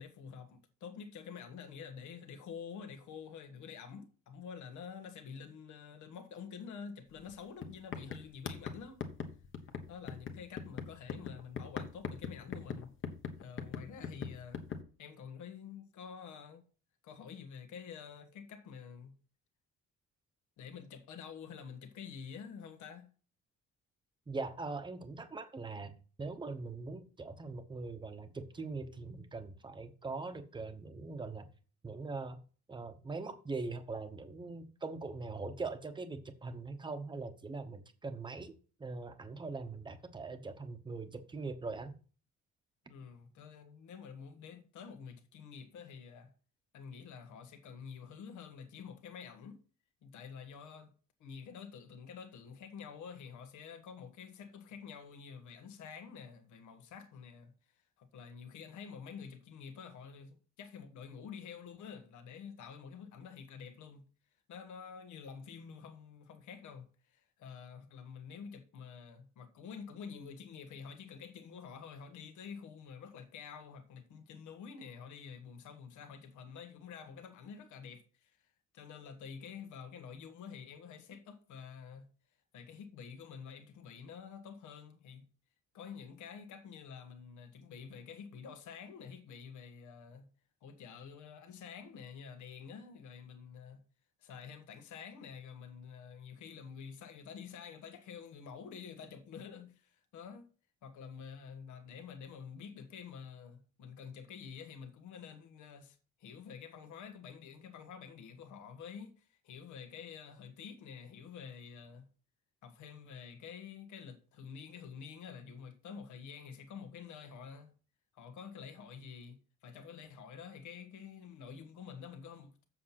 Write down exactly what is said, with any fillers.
để phù hợp tốt nhất cho cái máy ảnh, là nghĩa là để để khô để khô thôi, đừng có để ẩm ẩm quá là nó nó sẽ bị lên lên móc cái ống kính, nó chụp lên nó xấu lắm, với nó bị hư nhiều điểm ảnh lắm. Đó là những cái cách mà có thể mà mình bảo quản tốt được cái máy ảnh của mình. Ờ, ngoài ra thì uh, em còn có có uh, câu hỏi gì về cái uh, cái cách mà để mình chụp ở đâu hay là mình chụp cái gì á không ta? Dạ, ờ, em cũng thắc mắc là nếu mà mình muốn trở thành một người gọi là chụp chuyên nghiệp thì mình cần phải có được ờ, những gọi là những ờ, ờ, máy móc gì hoặc là những công cụ nào hỗ trợ cho cái việc chụp hình hay không, hay là chỉ là mình chỉ cần máy ờ, ảnh thôi là mình đã có thể trở thành một người chụp chuyên nghiệp rồi anh? Ừ, tôi, nếu mà muốn đến tới một người chụp chuyên nghiệp á, thì à, anh nghĩ là họ sẽ cần nhiều thứ hơn là chỉ một cái máy ảnh. Tại là do nhiều cái đối tượng từng cái đối tượng khác nhau á, thì họ sẽ có một cái setup khác nhau, như là về ánh sáng nè, về màu sắc nè, hoặc là nhiều khi anh thấy mà mấy người chụp chuyên nghiệp á, họ chắc thêm một đội ngũ đi theo luôn á, là để tạo ra một cái bức ảnh đó thiệt là đẹp luôn. Nó nó như làm phim luôn, không không khác đâu. Ờ, hoặc là mình nếu chụp mà mà cũng có, cũng có nhiều người chuyên nghiệp thì họ chỉ cần cái chân của họ thôi, họ đi tới khu mà rất là cao hoặc là trên, trên núi nè, họ đi về vùng sâu vùng xa, họ chụp hình nó cũng ra một cái tấm ảnh rất là đẹp. Cho nên là tùy cái vào cái nội dung á, thì em có thể set up và về cái thiết bị của mình và em chuẩn bị nó, nó tốt hơn. Thì có những cái cách như là mình à, chuẩn bị về cái thiết bị đo sáng nè, thiết bị về à, hỗ trợ à, ánh sáng nè, như là đèn á, rồi mình à, xài thêm tảng sáng nè, rồi mình à, nhiều khi là người sai người ta đi sai, người ta dắt theo người mẫu đi người ta chụp nữa đó. Hoặc là, mà, là để mà để mà mình biết được cái mà mình cần chụp cái gì á, thì mình cũng nên à, hiểu về cái văn hóa của bản địa, cái văn hóa bản địa của họ, với hiểu về cái à, thời tiết nè, hiểu về à, học thêm về cái cái lịch thường niên. Cái thường niên á là dụ mà tới một thời gian thì sẽ có một cái nơi họ họ có cái lễ hội gì, và trong cái lễ hội đó thì cái cái nội dung của mình đó mình có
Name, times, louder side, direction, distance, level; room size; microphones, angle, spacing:
voice 1, 0.0-9.0 9.9-13.0 13.4-14.6 15.0-16.7 17.0-19.2 20.6-23.1 42.9-46.3 46.7-49.6 50.0-50.9 51.2-57.5 58.0-64.0 64.5-78.4 78.7-82.1 82.5-85.2 85.7-90.3 90.6-93.8 94.2-100.5 100.8-112.1 112.6-117.7 118.1-122.6, left 6 dB, 75° left, 1.5 m, -48 dB
sound 1, 7.2-7.3 7.6-14.8, left 6 dB, 40° left, 1.2 m, -41 dB
voice 2, 24.3-31.5 31.8-32.4 32.7-38.5 38.8-42.0, right 3 dB, 15° right, 0.9 m, -42 dB
7.5 x 7.5 x 5.8 m
cardioid pair, 170°, 30 cm